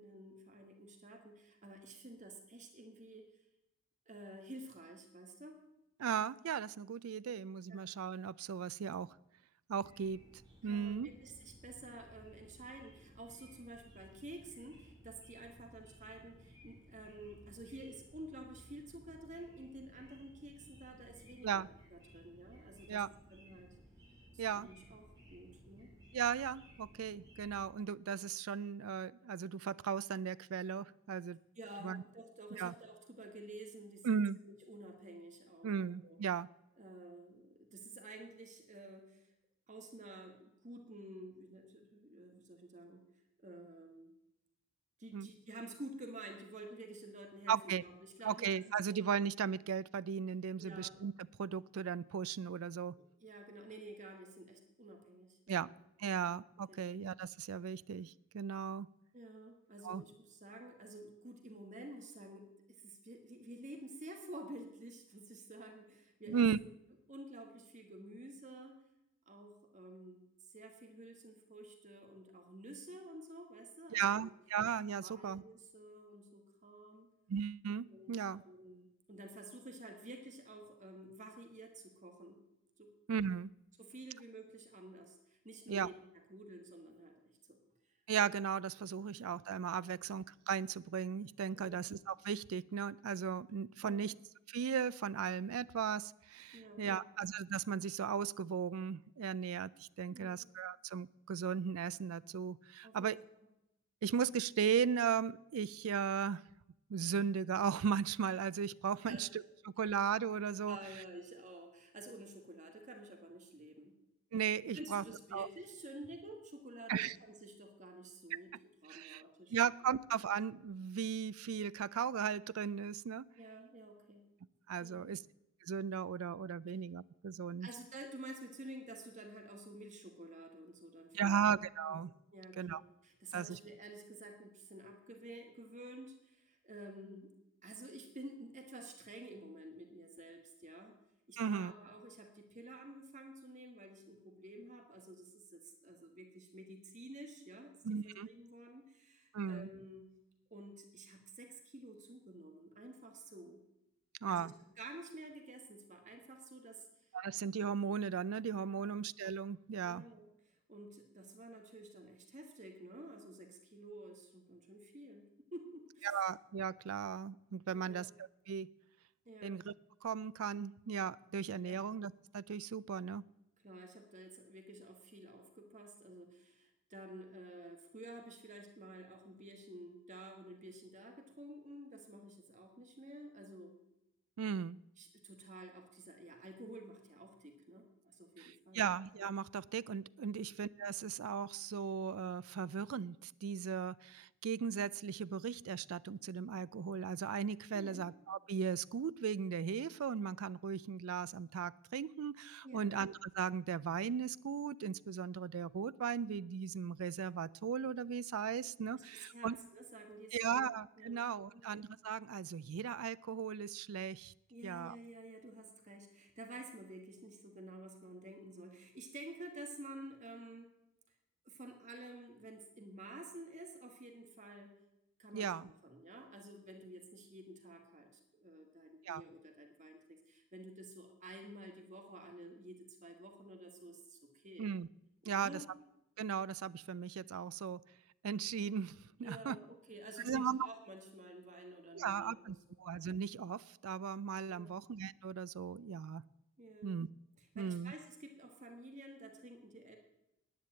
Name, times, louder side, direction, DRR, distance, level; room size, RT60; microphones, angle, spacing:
voice 1, 0.0-3.4 4.1-5.6 7.7-7.8 10.6-21.6 21.9-23.8 24.3-25.9 31.5-36.2 36.8-39.3 39.7-43.0 43.4-44.1 45.0-49.0 50.6-51.0 52.9-55.7 56.7-56.9 59.1-66.4 67.1-68.8 69.3-74.3 75.0-77.1 77.8-82.4 82.8-82.9 83.8-87.2 87.5-87.6 89.8-90.0 91.5-91.9 93.8-94.1 96.5-97.1 100.1-100.4 102.8-103.2 109.0-109.3 110.7-113.9 114.7-118.5 118.8-119.6 123.4-124.3 124.8-125.1 127.6-131.5 131.9-132.0 132.3-137.3 137.6-140.9 141.3-150.1 150.5-153.6 154.3-154.5 154.8-157.1 158.7-158.9 159.8-165.3 165.5-166.2 167.7-168.0 169.2-169.6 171.6-171.8 173.6-183.7 185.0-188.8 190.3-190.5 197.7-198.0 202.6-202.9 208.9-210.6 211.0-211.2 211.5-211.6 214.5-220.8 221.4-224.8 225.2-234.7 235.2-235.7 239.2-242.6 244.5-244.8 246.6-247.0 247.4-250.0, right 1 dB, 35° right, 4 dB, 1.4 m, -51 dB
voice 2, 6.0-9.1 9.7-10.2 10.6-11.1 21.4-21.7 22.9-23.1 24.4-24.7 26.1-31.4 31.8-32.0 32.6-32.7 34.0-34.4 35.6-36.5 45.1-45.3 47.5-47.8 48.2-51.1 51.4-52.9 55.5-55.7 56.0-58.9 59.8-60.0 66.3-66.6 73.9-75.4 77.3-78.4 83.1-83.5 85.7-85.9 88.1-94.1 94.5-103.2 104.0-106.4 106.9-109.3 109.8-110.8 114.3-115.0 115.3-115.5 116.9-117.1 118.9-119.2 119.5-123.3 124.7-125.2 125.7-127.7 131.1-132.1 132.6-132.8 133.3-133.6 141.4-141.7 147.8-148.3 149.3-149.7 154.2-154.5 157.1-160.0 166.0-168.1 168.5-168.7 169.4-169.7 170.0-173.2 184.4-184.8 188.7-209.6 210.3-214.3 214.6-215.0 225.3-225.7 229.1-229.2 234.6-234.9 235.3-235.5 236.2-237.8 238.2-239.6 240.2-240.7 242.0-246.2 246.8-247.1 247.6-247.9, right 7 dB, 80° right, 21 dB, 0.4 m, -37 dB
sound 1, 9.7-27.7, equal, 20° right, 3.0 m, -60 dB
10.5 x 9.5 x 8.7 m, 0.86 s
head